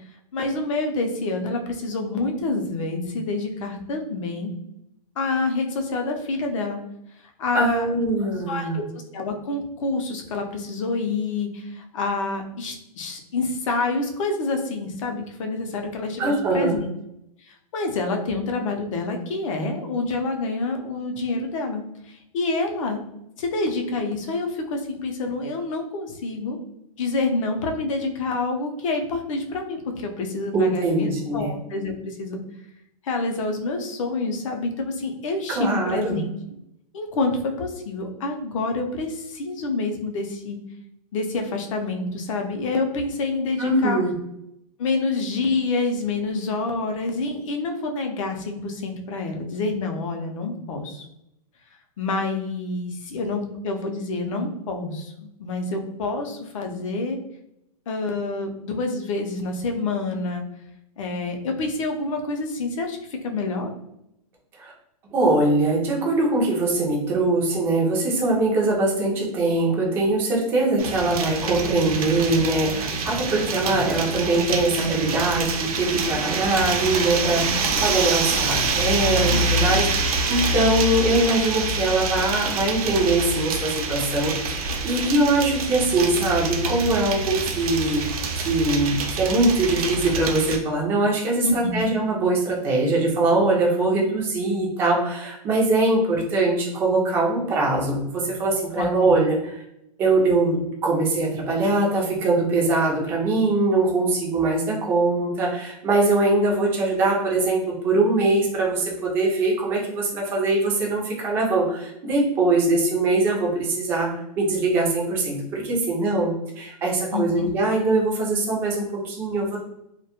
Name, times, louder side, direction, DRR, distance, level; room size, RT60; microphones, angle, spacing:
voice 1, 0.3-4.5 5.2-6.8 7.4-8.1 8.5-8.8 9.1-16.8 17.4-23.0 23.4-26.6 27.0-31.1 31.3-32.4 33.0-36.2 36.9-40.6 41.1-44.0 44.8-51.1 52.0-57.2 57.9-60.4 61.0-63.7 79.3-79.4 79.7-79.8 91.4-91.9 98.8-99.1 117.1-117.5, left 3 dB, 55° left, 4 dB, 0.5 m, -27 dB
voice 2, 7.5-8.8 16.2-16.8 30.5-31.5 35.5-36.2 43.6-44.1 64.6-64.7 65.1-99.4 100.0-119.6, right 2 dB, 10° right, -2 dB, 0.3 m, -22 dB
sound 1, 70.8-90.6, right 3 dB, 70° right, 0.5 m, -26 dB
2.2 x 2.0 x 2.8 m, 0.82 s
hypercardioid pair, 160°, 20 cm